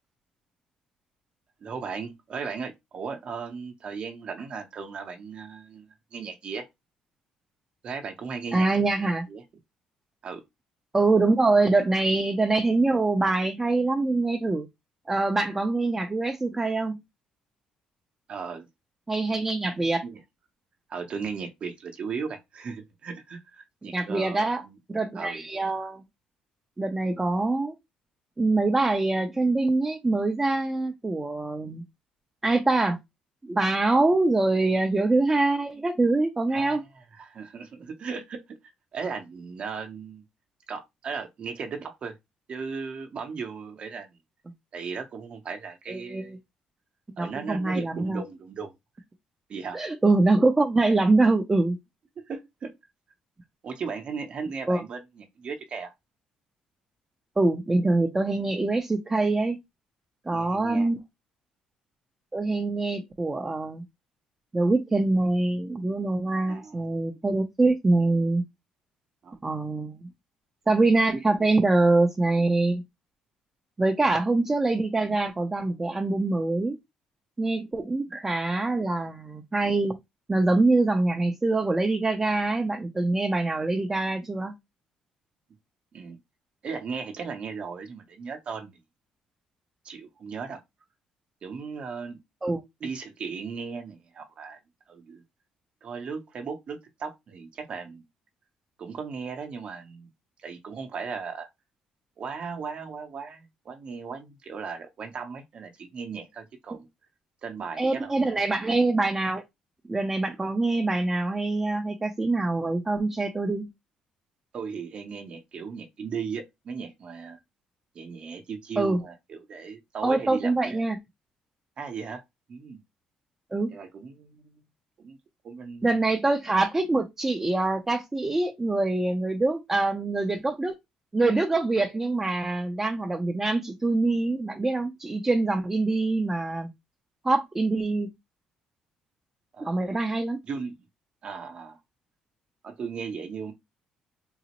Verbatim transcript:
Hello bạn, ơi bạn ơi, ủa ờ, thời gian rảnh là thường là bạn ờ, nghe nhạc gì á? Gái bạn cũng hay nghe nhạc À nhạc hả? gì á? Ừ, Ừ đúng rồi, đợt này đợt này thấy nhiều bài hay lắm đi nghe thử. Ờ, bạn có nghe nhạc u ét u ca không? ờ, Hay hay nghe nhạc Việt? ờ tôi nghe nhạc Việt là chủ yếu bạn. Nhạc Nhạc Việt ờ, á, đợt ờ, này ờ, đợt này có mấy bài ờ, trending ấy mới ra của ai ta? Pháo rồi ờ, Hiếu thứ hai các thứ ấy, có nghe à, không? ấy là nên có ấy là nghe trên TikTok thôi chứ bấm vô ấy là tại vì đó cũng không phải là cái Ê, ờ, nó nó cũng nó không nó hay giật lắm đùng đâu. đùng đùng đùng gì hả? Ừ nó cũng không hay lắm đâu. Ừ. Ủa chứ bạn thấy nghe, thấy nghe bạn bên nhạc dưới chữ kè à? Ừ, bình thường thì tôi hay nghe u ét u ca ấy. Nghe hay Có nghe ai? tôi hay nghe của uh, The Weeknd này, Bruno Mars À, này, Taylor Swift này, ờ. ờ, Sabrina Carpenter này, với cả hôm trước Lady Gaga có ra một cái album mới nghe cũng khá là hay. Nó giống như dòng nhạc ngày xưa của Lady Gaga ấy. Bạn từng nghe bài nào của Lady Gaga chưa? Ừ. Ý là nghe thì chắc là nghe rồi nhưng mà để nhớ tên thì chịu không nhớ đâu, kiểu ờ, Ừ. đi sự kiện nghe nè hoặc là ừ, coi lướt Facebook lướt TikTok thì chắc là cũng có nghe đó nhưng mà tại vì cũng không phải là quá quá quá quá quá nghe quá kiểu là quan tâm ấy nên là chỉ nghe nhạc thôi chứ còn tên bài thì Ê, chắc là thế không đợt nhớ. này bạn nghe bài nào? Đợt này bạn có nghe bài nào hay hay ca sĩ nào ấy không? Share tôi đi. Tôi thì hay nghe nhạc kiểu nhạc indie á, mấy nhạc mà nhẹ nhẹ chiêu chiêu Ừ, mà kiểu để tối ô hay đi tôi cũng làm vậy về. nha. À vậy hả? Ừ. Ừ. Vậy là cũng cũng cũng Đợt nên. này tôi khá thích một chị à, ca sĩ người người Đức à, người Việt gốc Đức, người Đức gốc Việt nhưng mà đang hoạt động Việt Nam, chị Thu Nhi bạn biết không? Chị chuyên dòng indie mà pop indie, có mấy bài hay lắm. Jun à, à, tôi nghe vậy như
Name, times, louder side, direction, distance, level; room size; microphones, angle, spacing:
voice 1, 1.6-6.7 7.8-8.7 9.0-9.4 10.2-10.4 18.3-18.7 19.8-20.2 20.9-24.8 25.1-25.5 36.5-38.6 38.9-40.2 40.7-42.1 42.5-44.2 44.7-46.4 47.2-48.7 49.5-49.8 52.2-52.7 53.6-55.9 60.3-60.9 66.5-66.9 69.2-69.4 85.9-86.2 86.6-88.7 89.8-90.6 91.4-92.2 92.8-94.6 94.9-95.2 95.8-98.0 98.8-100.1 100.4-101.5 102.2-106.9 107.4-108.3 114.5-117.4 117.9-120.9 121.8-122.2 122.5-122.8 123.7-124.6 125.0-125.2 125.4-126.1 139.5-140.0 140.4-140.8 141.2-141.8 142.6-143.5, right 5 dB, 50° right, 0.8 m, -37 dB
voice 2, 8.5-9.3 10.9-14.7 15.1-17.0 19.1-20.0 23.8-24.6 24.9-26.0 26.8-27.7 28.4-31.8 32.4-33.0 33.4-36.8 45.9-46.4 47.2-48.2 49.7-51.8 54.7-54.8 57.4-59.6 60.3-61.0 62.3-63.8 64.5-68.4 69.4-70.1 70.7-72.8 73.8-76.8 77.4-79.9 80.3-84.5 92.4-92.6 106.7-106.8 107.8-109.4 109.9-113.7 118.8-119.0 120.0-121.0 123.5-123.7 125.8-130.8 131.1-136.7 137.2-138.1 139.6-140.4, right 2 dB, 20° right, 0.5 m, -24 dB
3.8 x 2.0 x 2.9 m
cardioid pair, 90°, 2 cm